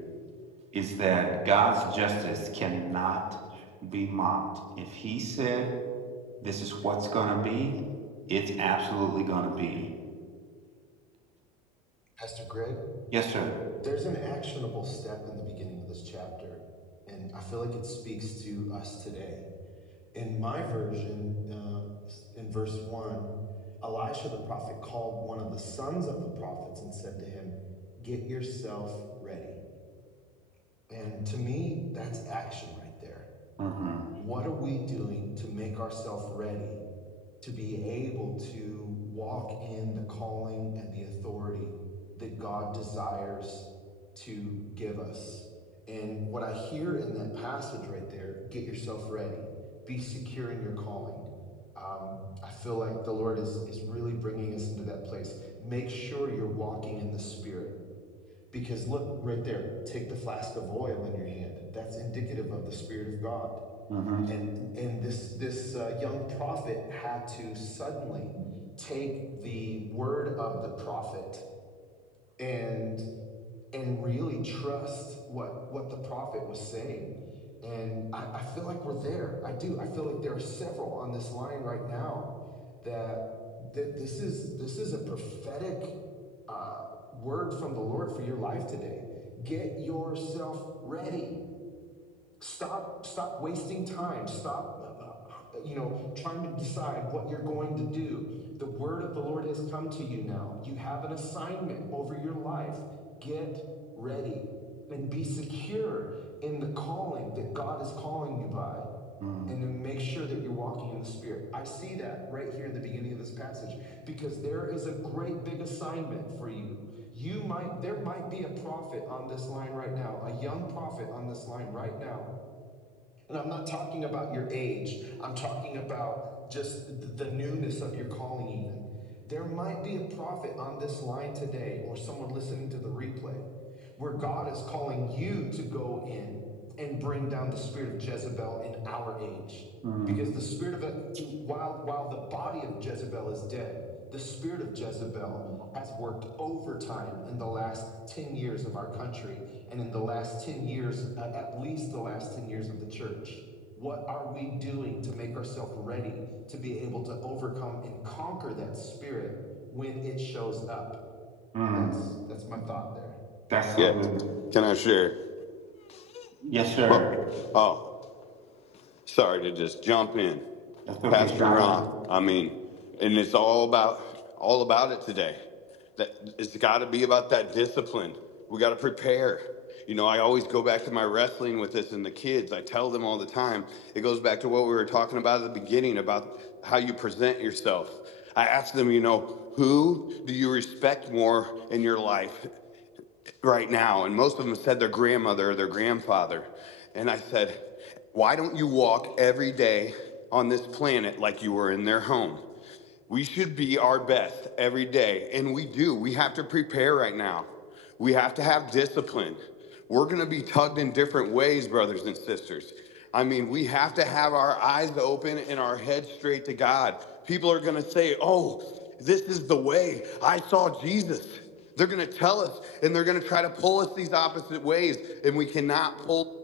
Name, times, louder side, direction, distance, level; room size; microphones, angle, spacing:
voice 1, 0.7-3.2 3.5-4.4 4.8-5.7 6.4-7.8 8.3-9.9 13.1-13.5 33.6-34.1 63.9-64.3 68.4-68.5 109.2-109.6 139.8-140.2 145.4-145.6 161.5-162.0 163.5-164.2 166.4-167.1 170.9-171.7, right 5 dB, 30° right, 2.7 m, -28 dB
voice 2, 12.2-12.8 13.8-16.6 17.1-19.4 20.1-23.3 23.8-27.5 28.0-29.5 30.9-33.2 34.1-36.8 37.4-41.7 42.2-43.7 44.2-45.5 45.9-49.5 49.9-51.3 51.8-57.7 58.5-63.5 64.3-68.3 68.8-71.4 72.4-73.1 73.7-77.1 77.6-82.3 82.8-83.2 83.6-85.9 86.5-89.0 89.4-91.4 92.4-98.2 98.6-102.8 103.2-103.5 103.9-104.4 104.9-108.9 109.5-116.8 117.1-122.3 123.3-126.2 126.5-128.8 129.3-133.5 133.8-136.4 136.8-139.7 140.1-143.8 144.1-145.4 145.7-153.4 153.8-156.2 156.5-159.3 159.7-160.9 161.8-163.2, equal, 5° left, 4.1 m, -36 dB
voice 3, 164.5-165.2 166.9-167.0 167.5-167.8 169.1-170.4 171.1-172.6 172.9-175.4 176.0-178.2 178.5-179.5 179.9-186.3 186.6-187.9 188.3-189.2 189.5-192.5 193.4-202.8 203.1-207.5 208.0-209.4 209.9-217.0 217.3-218.7 219.0-221.4 221.8-226.2, left 10 dB, 30° left, 0.6 m, -26 dB
24.0 x 10.0 x 4.3 m
figure-of-eight pair, 75°, 21 cm